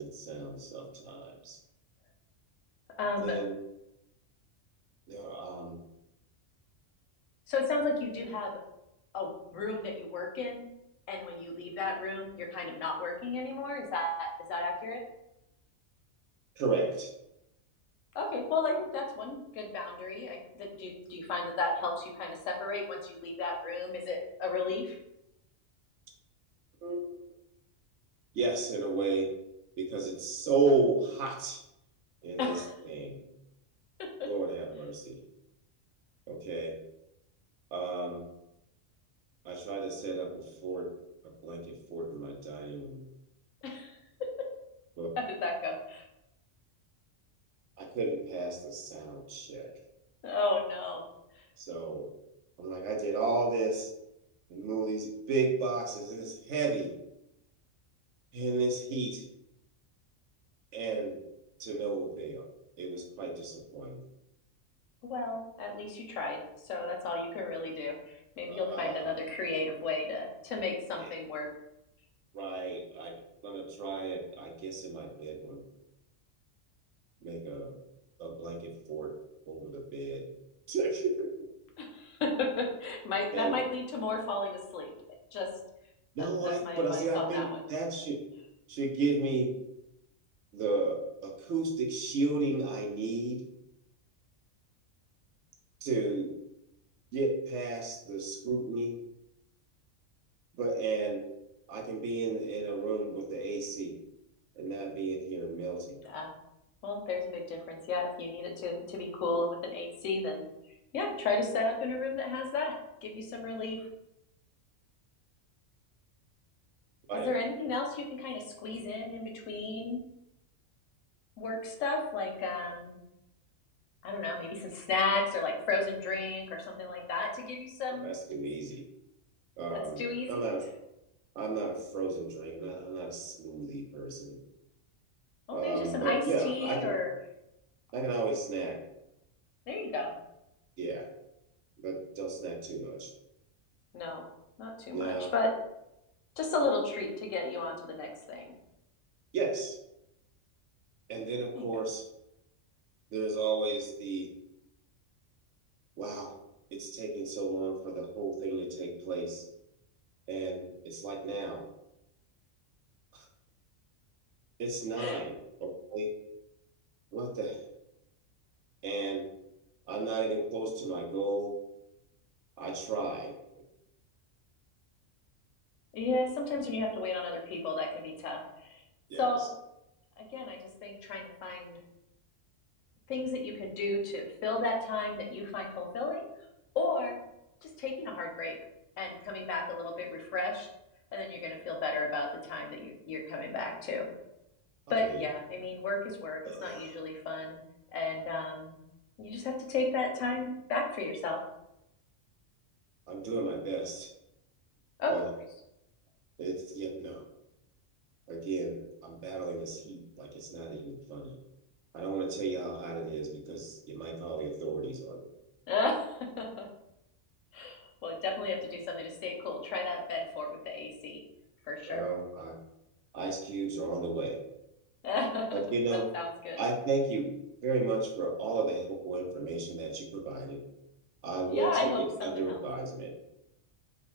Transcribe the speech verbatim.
it sounds sometimes. Um, then there um so it sounds like you do have a room that you work in, and when you leave that room, you're kind of not working anymore. Is that is that accurate? Correct. Okay, well, I think that's one good boundary. I, that, do, do you find that that helps you kind of separate once you leave that room? Is it a relief? Mm. Yes, in a way, because it's so hot in this thing. Lord have mercy. Okay. Um, I tried to set up a fort, a blanket fort in my dining room. But how did that go? I couldn't pass the sound check. Oh no. So I'm like, I did all this and move these big boxes, and it's heavy in this heat, and to no avail. It was quite disappointing. Well, at least you tried, so that's all you can really do. Maybe you'll uh, find another creative way to, to make something work. Right, I'm gonna try it, I guess, in my bedroom. Make a, a blanket fort over the bed. might, that and, might lead to more falling asleep. Just, no, that's my advice on that one. That should, should give me the acoustic shielding I need to get past the scrutiny, but and I can be in, in a room with the A C and not be in here melting. Yeah. Well, there's a big difference. Yeah, if you need it to, to be cool with an A C, then yeah, try to set up in a room that has that. Give you some relief. Right. Is there anything else you can kind of squeeze in in between work stuff? Like, um, I don't know, maybe some snacks or like frozen drink or something like that to give you some? That's too easy. Um, That's too easy? I'm not, I'm not a frozen drink. I'm not, I'm not a smoothie person. Oh, maybe um, just some iced yeah, tea I can, or... I can always snack. There you go. Yeah, but don't snack too much. No, not too no. much, but just a little treat to get you on to the next thing. Yes. And then, of course, there's always the, wow, it's taking so long for the whole thing to take place. And it's like now, it's nine, okay? What the? And I'm not even close to my goal. I tried. Yeah, sometimes when you have to wait on other people, that can be tough. Yes. So, again, I just think trying to find things that you can do to fill that time that you find fulfilling, or just taking a hard break and coming back a little bit refreshed, and then you're going to feel better about the time that you, you're coming back to. But yeah, I mean, work is work. It's not usually fun. And um, you just have to take that time back for yourself. I'm doing my best. Oh. Um, it's, yeah, no. Again, I'm battling this heat like it's not even funny. I don't want to tell you how hot it is because you might call the authorities on it. Well, definitely have to do something to stay cool. Try that bed fort with the A C, for sure. Well, uh, ice cubes are on the way. But you know, that sounds good. I thank you very much for all of the helpful information that you provided. I will yeah, take I hope it under advisement.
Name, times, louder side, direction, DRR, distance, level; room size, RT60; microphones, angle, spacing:
voice 1, 0.0-1.6 3.2-3.5 5.1-5.8 16.6-17.1 26.8-27.2 28.3-29.3 29.8-31.6 32.2-33.2 34.3-35.2 36.3-36.7 37.7-38.2 39.4-40.9 41.2-43.1 45.0-45.1 47.8-49.7 51.6-52.1 52.6-53.9 54.5-56.9 58.3-59.2 60.7-61.2 61.6-62.5 62.8-64.0 68.4-69.2 71.0-71.1 72.3-73.1 73.4-75.6 77.2-77.8 78.2-79.1 79.5-80.2 80.7-81.3 83.3-83.6 86.2-88.2 88.7-89.5 90.5-93.4 95.8-96.3 97.1-98.9 100.5-101.2 101.7-104.0 104.6-106.0 117.1-117.3 127.9-128.8 129.6-130.0 130.3-130.7 131.4-134.4 135.5-137.0 137.9-138.8 140.8-141.1 141.8-143.1 144.9-145.3 149.3-149.8 151.1-152.0 153.1-154.3 156.0-156.4 156.7-159.4 160.3-161.6 163.1-163.2 164.6-166.1 167.1-167.6 168.8-169.2 169.9-171.5 172.6-173.3 179.1-179.5 195.0-195.2 196.4-196.9 203.1-204.1 205.1-205.3 206.4-207.2 208.3-208.8 209.0-211.4 211.9-215.3 221.9-222.6 223.1-224.4 225.5-226.1 226.6-227.3 227.6-230.6 231.2-233.1, right 3 dB, 70° right, 2 dB, 0.8 m, -33 dB
voice 2, 3.0-3.4 7.5-8.6 9.1-10.7 11.1-15.0 18.1-24.9 32.4-32.7 34.0-34.3 43.6-43.9 44.2-44.5 45.3-46.0 50.2-51.0 51.3-51.4 65.0-71.5 81.8-84.9 85.3-85.5 86.2-87.6 106.0-106.3 106.8-110.4 110.9-112.7 113.0-113.8 117.1-120.0 121.4-123.0 124.0-128.1 129.7-130.4 135.5-137.1 139.7-140.1 143.9-144.2 144.6-145.5 146.4-148.5 151.5-151.7 165.0-165.2 175.9-178.8 179.2-179.5 180.2-181.7 183.1-186.3 186.7-187.2 187.6-188.6 189.0-190.7 191.1-194.1 194.9-197.6 197.9-198.8 199.2-201.4 205.0-205.1 215.7-216.7 217.5-221.2 221.7-222.0 225.0-225.6 225.9-226.6 231.5-232.6, left 3 dB, 85° left, 2 dB, 1.0 m, -34 dB
2.4 x 2.4 x 2.9 m, 0.85 s
omnidirectional pair, 1.3 m